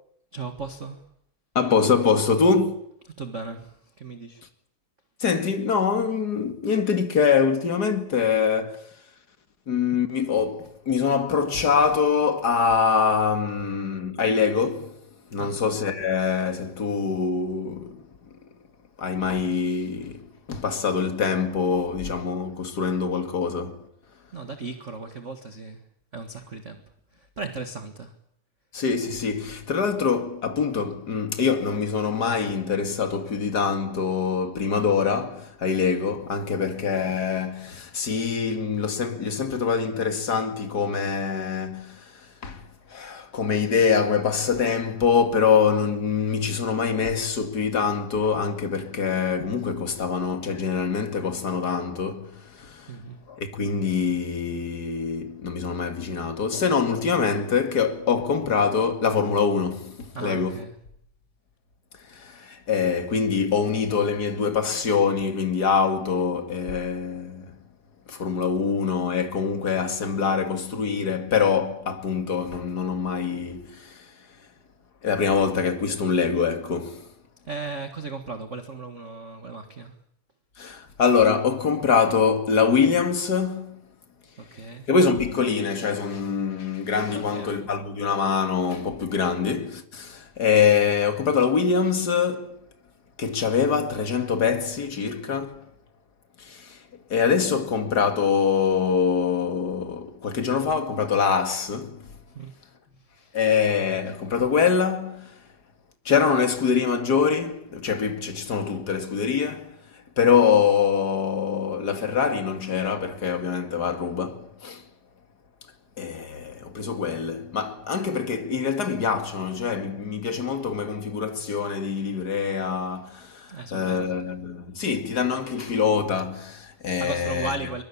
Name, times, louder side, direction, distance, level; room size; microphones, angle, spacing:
voice 1, 0.3-1.0 3.0-4.4 15.4-15.6 24.3-25.8 26.1-26.8 27.1-28.1 52.9-53.2 60.1-60.8 77.5-79.9 84.4-84.9 87.1-87.7 102.3-102.5 103.2-103.4 123.5-124.4 127.0-127.8, right 3 dB, 35° right, 1.4 m, -36 dB
voice 2, 1.5-2.8 5.2-8.8 9.7-15.0 15.3-18.0 19.0-23.9 28.7-53.0 53.3-60.6 62.1-67.5 68.1-74.1 75.0-77.1 80.6-83.8 84.9-92.6 93.2-95.7 96.4-96.8 97.1-102.1 103.3-105.3 106.0-114.8 116.0-127.5, left 6 dB, 35° left, 2.4 m, -24 dB
23.5 x 22.5 x 8.7 m
omnidirectional pair, 3.6 m